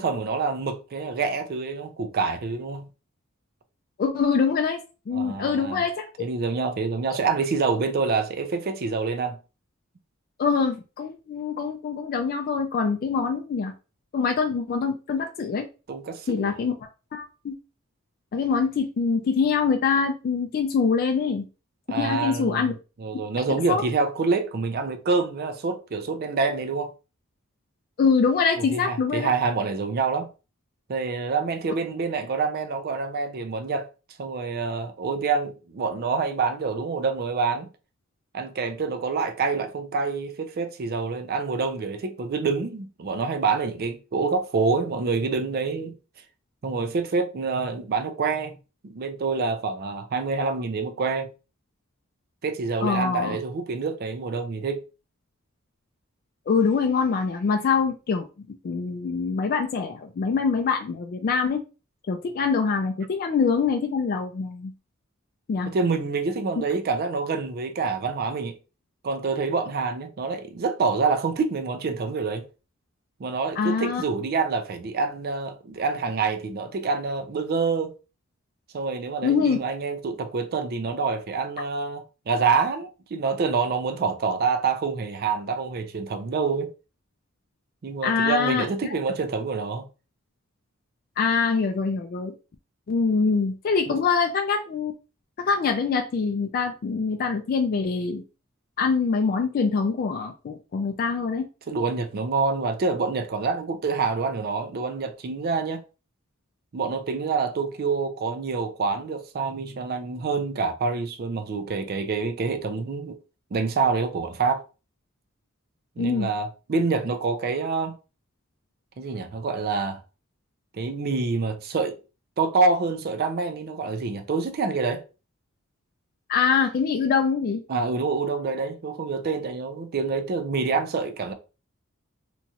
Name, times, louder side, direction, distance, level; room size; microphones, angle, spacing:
voice 1, 0.0-2.9 5.1-5.8 6.2-9.4 15.9-16.5 21.9-22.7 23.0-26.9 28.6-30.3 30.9-33.9 34.2-37.7 38.3-45.9 46.6-48.6 48.8-51.3 52.4-54.8 65.7-68.5 69.0-72.4 73.2-77.9 78.7-86.7 87.8-89.8 93.9-94.0 101.7-105.8 106.7-113.2 113.5-114.6 116.0-117.9 119.0-120.0 120.8-122.0 122.4-125.0 127.7-131.3, right 4 dB, 50° right, 0.4 m, -26 dB
voice 2, 4.0-4.8 5.1-6.0 10.4-13.7 14.1-15.6 16.3-16.7 17.1-17.5 18.3-21.4 22.0-22.7 23.7-23.8 28.0-29.3 52.8-53.4 56.5-58.3 58.6-61.6 62.1-64.7 65.5-65.7 73.6-74.0 79.2-79.6 88.0-88.9 91.2-92.3 92.9-94.9 95.4-98.2 98.8-101.5 116.0-116.3 126.3-127.6, left 5 dB, 45° left, 0.3 m, -24 dB
3.0 x 2.3 x 2.7 m
head